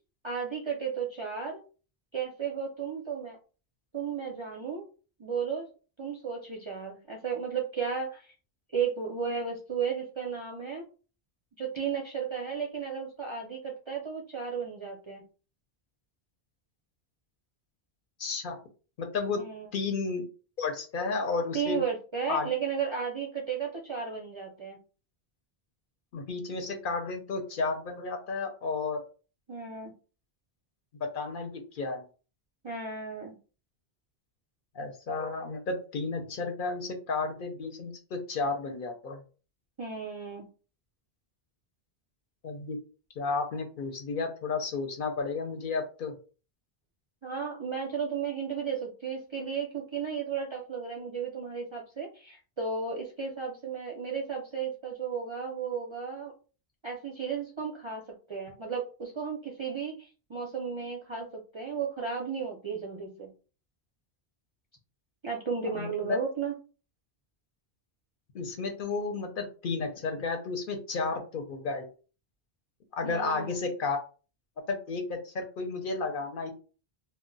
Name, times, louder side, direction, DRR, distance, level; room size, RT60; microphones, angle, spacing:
voice 1, 0.2-1.6 2.1-3.4 3.9-4.9 5.2-5.7 6.0-8.3 8.7-10.9 11.6-15.2 19.4-19.7 21.5-24.8 29.5-29.9 32.6-33.3 39.8-40.5 47.2-56.3 56.8-63.3 65.2-66.6 73.0-73.6, right 6 dB, 45° right, -1 dB, 0.4 m, -34 dB
voice 2, 18.2-18.6 19.0-19.4 19.7-20.2 20.6-21.8 22.3-22.5 26.1-29.0 30.9-32.1 34.8-39.2 42.4-42.8 43.2-46.1 65.7-66.2 68.3-71.9 73.0-74.0 74.7-76.5, left 4 dB, 60° left, 4 dB, 0.7 m, -32 dB
2.2 x 2.1 x 3.8 m, 0.36 s
omnidirectional pair, 1.0 m